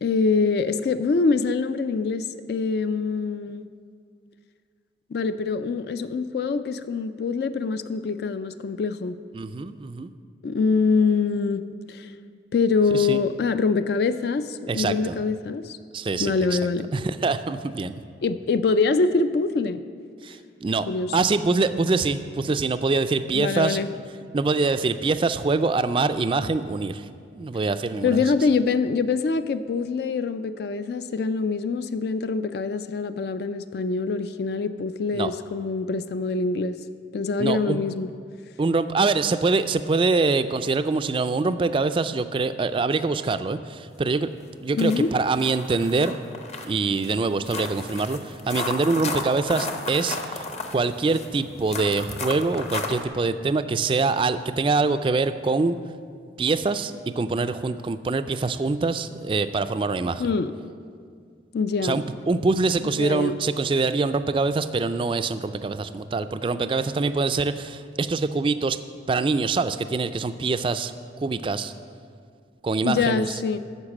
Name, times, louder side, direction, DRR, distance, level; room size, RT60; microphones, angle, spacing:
voice 1, 0.0-3.7 5.1-9.2 10.4-12.1 12.5-15.8 16.2-16.9 18.2-19.8 20.9-21.1 23.3-23.9 28.0-36.8 37.1-38.1 44.7-45.1 60.2-60.5 61.5-62.0 62.8-63.4 72.8-73.6, left 4 dB, 60° left, 11 dB, 0.3 m, -24 dB
voice 2, 9.3-10.1 12.9-13.2 14.7-15.2 15.9-16.6 16.9-17.9 20.2-20.9 21.1-23.8 24.3-27.1 27.3-28.2 35.1-35.3 37.4-37.8 38.6-44.3 44.6-46.2 46.6-55.8 56.4-60.2 61.8-68.8 69.1-70.9 71.2-71.7 72.6-73.4, right 3 dB, 30° right, 11 dB, 0.3 m, -24 dB
sound 1, 44.4-44.5 44.8-53.0, left 3 dB, 35° left, 0.7 m, -34 dB
9.9 x 6.5 x 7.2 m, 2.2 s
head